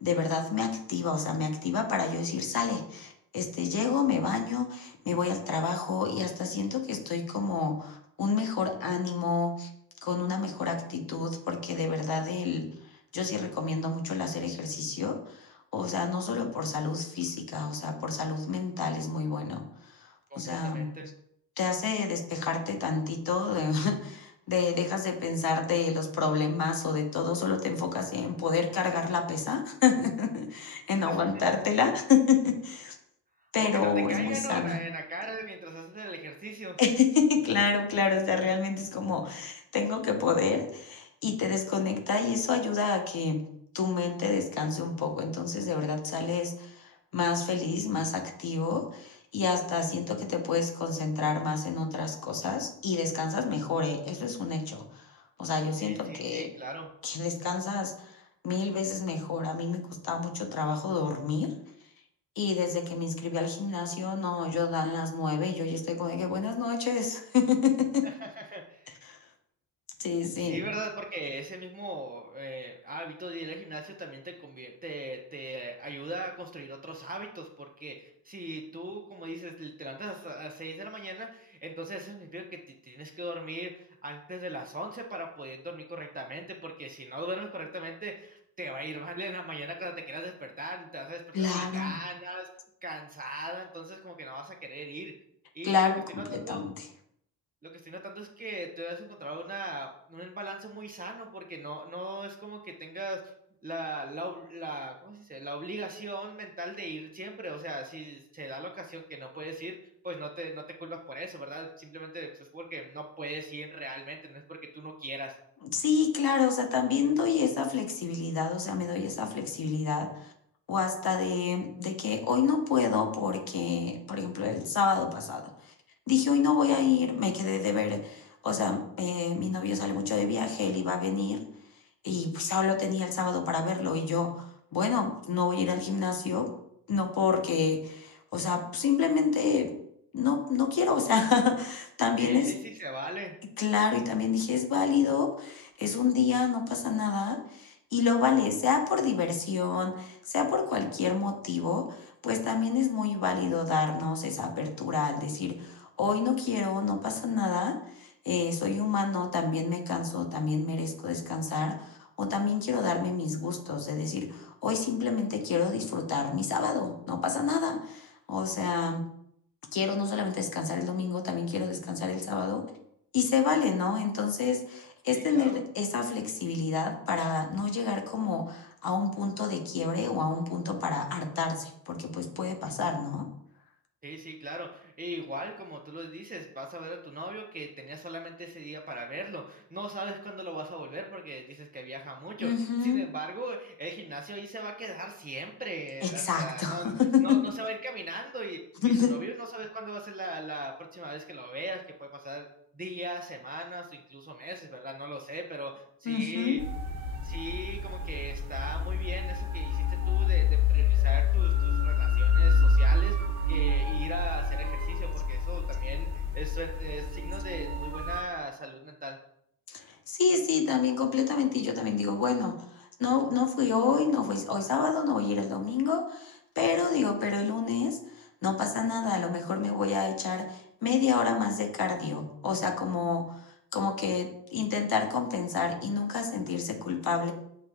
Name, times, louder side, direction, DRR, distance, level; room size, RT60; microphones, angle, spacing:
voice 1, 0.0-9.7 10.0-12.7 13.1-20.9 21.6-33.0 33.5-34.8 36.8-43.4 43.7-55.0 55.4-56.5 57.0-61.5 62.4-68.1 69.0-69.2 70.0-70.6 91.3-92.0 95.6-96.7 115.7-120.3 120.7-125.7 126.1-131.4 132.0-136.5 136.9-139.7 140.1-142.5 143.6-169.1 169.7-172.7 173.1-183.3 192.4-193.0 196.0-197.4 198.8-199.2 206.1-206.6 219.7-237.3, left 6 dB, 50° left, 3 dB, 0.8 m, -29 dB
voice 2, 20.3-21.1 31.1-31.2 31.5-31.6 33.6-36.8 55.7-56.9 68.0-68.9 70.4-92.5 92.8-95.1 95.5-96.6 97.6-103.3 103.6-109.8 110.0-115.3 142.2-143.4 175.1-175.6 184.0-196.9 197.2-198.6 199.0-202.5 202.7-206.6 207.2-213.2 213.5-219.2, right 1 dB, 20° right, 2 dB, 0.7 m, -39 dB
sound 1, 206.6-218.2, left 5 dB, 80° right, 0.8 m, -27 dB
6.5 x 2.5 x 2.3 m, 0.71 s
hypercardioid pair, 50°, 46 cm